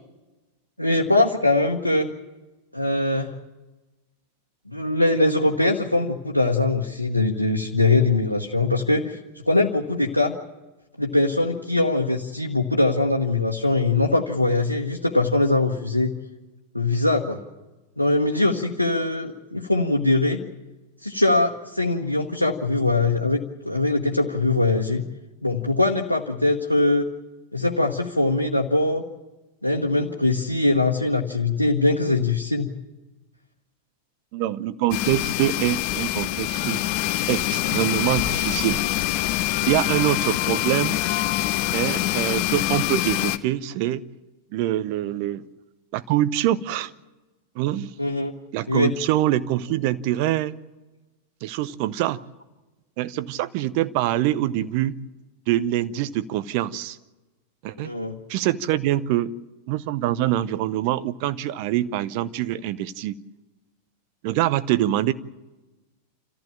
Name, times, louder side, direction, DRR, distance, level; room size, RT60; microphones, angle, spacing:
voice 1, 0.8-2.1 2.7-3.4 4.7-10.4 11.0-16.1 16.7-17.4 18.0-20.4 21.0-25.0 25.4-27.1 27.5-29.0 29.6-32.7 48.0-48.3 48.7-48.9 57.8-58.2, left 2 dB, 85° left, 0 dB, 1.2 m, -22 dB
voice 2, 34.3-36.8 37.3-38.9 39.7-41.0 41.7-44.0 44.5-45.5 45.9-46.9 47.6-47.9 48.5-50.5 51.4-52.2 53.0-55.0 55.5-57.0 57.6-57.9 58.3-59.3 59.7-63.2 64.2-65.1, right 13 dB, 45° right, 14 dB, 0.8 m, -24 dB
sound 1, 34.9-43.4, left 14 dB, 45° left, 0.8 m, -25 dB
26.5 x 15.0 x 8.9 m, 1.1 s
figure-of-eight pair, 90°, 0 cm